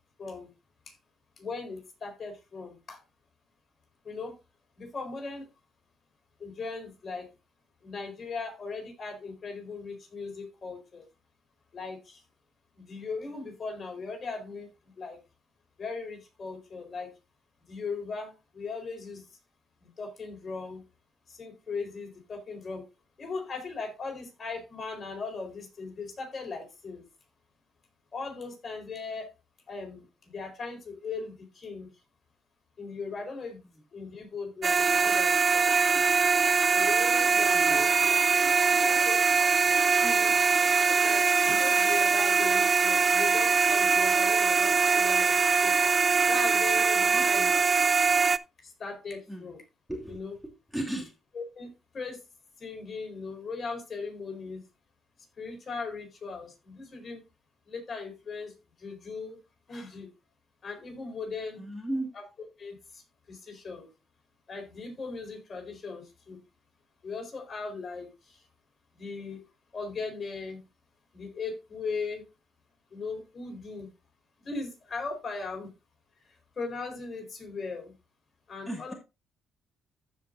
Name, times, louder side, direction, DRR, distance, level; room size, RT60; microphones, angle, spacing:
voice 1, 0.2-0.5 0.9-1.0 1.4-3.0 4.0-4.4 4.8-5.5 6.4-7.3 7.8-11.1 11.7-12.2 12.8-14.7 15.0-15.2 15.8-17.1 17.7-19.2 19.8-20.8 21.3-22.8 23.2-27.0 28.1-29.3 29.7-31.9 32.8-33.6 33.9-36.2 36.7-38.2 38.7-39.2 39.9-40.3 41.0-45.8 46.2-47.7 48.6-49.6 50.1-50.3 51.3-52.2 52.6-54.6 55.4-57.2 57.7-59.4 59.7-60.1 60.6-61.6 62.1-62.3 62.6-63.9 64.5-66.4 67.0-68.5 68.9-69.4 69.7-70.6 71.1-72.2 72.9-73.9 74.4-75.7 76.3-77.9 78.5-78.9, left 4 dB, 45° left, 2 dB, 4.6 m, -38 dB
sound 1, 34.6-48.4, right 5 dB, 35° right, 0.4 m, -23 dB
voice 2, 37.5-37.8 47.1-47.5 49.3-49.4 49.9-50.2 50.7-51.1 61.6-62.1 78.6-78.9, right 1 dB, 5° right, 0 dB, 2.9 m, -35 dB
15.0 x 5.4 x 2.7 m, 0.27 s
cardioid pair, 90°, 0 cm